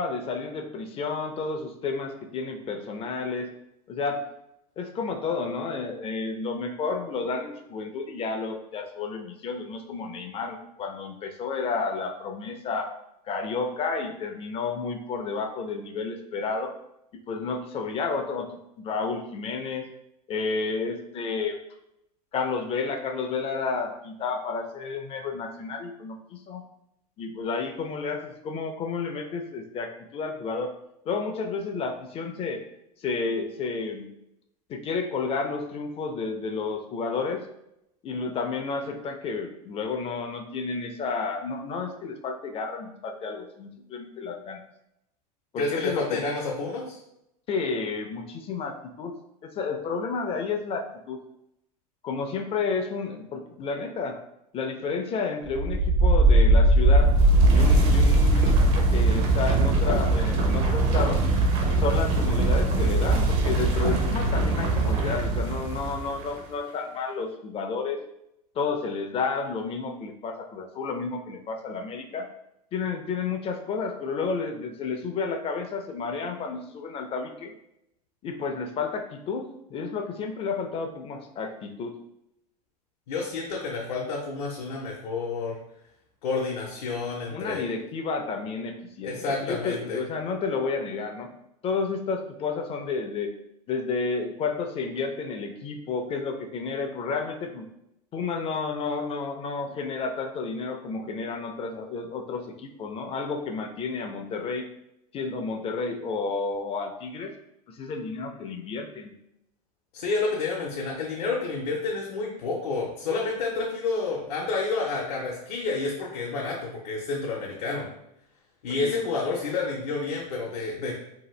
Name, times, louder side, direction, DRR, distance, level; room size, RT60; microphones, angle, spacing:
voice 1, 0.0-3.5 3.9-4.2 4.8-12.9 13.3-16.7 17.3-18.5 18.8-19.9 20.3-21.6 22.3-26.6 27.2-30.7 31.1-32.6 33.0-34.1 34.7-37.5 38.0-44.6 45.5-46.2 47.5-49.1 49.4-51.2 52.0-54.2 54.5-57.1 57.5-61.2 61.7-68.0 68.5-72.3 72.7-77.5 78.2-82.0 87.3-89.1 89.4-91.3 91.6-93.3 93.7-97.7 98.1-104.7 105.1-107.3 107.7-109.1 118.7-119.0, left 4 dB, 30° left, 5 dB, 0.4 m, -31 dB
voice 2, 45.6-47.0 83.1-85.6 86.2-87.7 89.0-90.0 109.9-117.9 118.6-121.0, left 3 dB, 70° left, -2 dB, 0.6 m, -29 dB
Cracking Earthquake (cracking soil cracking stone), 55.5-66.3, right 2 dB, 60° right, 0.7 m, -21 dB
2.7 x 2.3 x 3.1 m, 0.82 s
hypercardioid pair, 100°, 21 cm